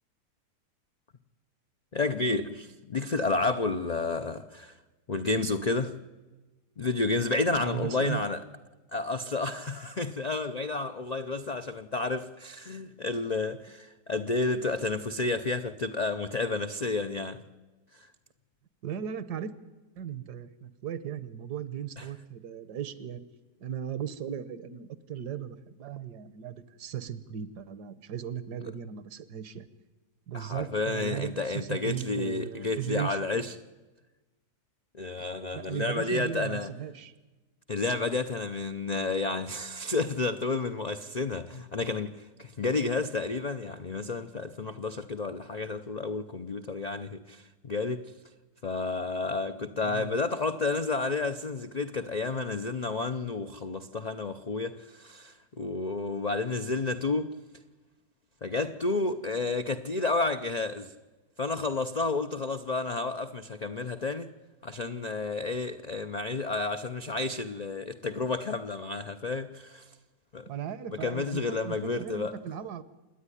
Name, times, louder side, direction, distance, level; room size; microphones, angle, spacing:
voice 1, 1.9-4.7 5.1-5.9 6.8-8.4 8.9-17.4 17.9-18.1 22.0-22.1 30.3-33.5 34.9-36.7 37.7-48.0 48.6-57.3 58.4-60.9 61.4-64.3 64.6-69.9 70.3-70.5 71.0-72.3, left 3 dB, 75° left, 0.3 m, -31 dB
voice 2, 7.6-8.3 18.8-19.5 20.0-23.2 23.6-29.7 30.3-33.2 35.5-37.1 49.8-50.2 70.5-72.8, right 9 dB, 75° right, 1.5 m, -37 dB
27.0 x 9.8 x 9.9 m
omnidirectional pair, 1.8 m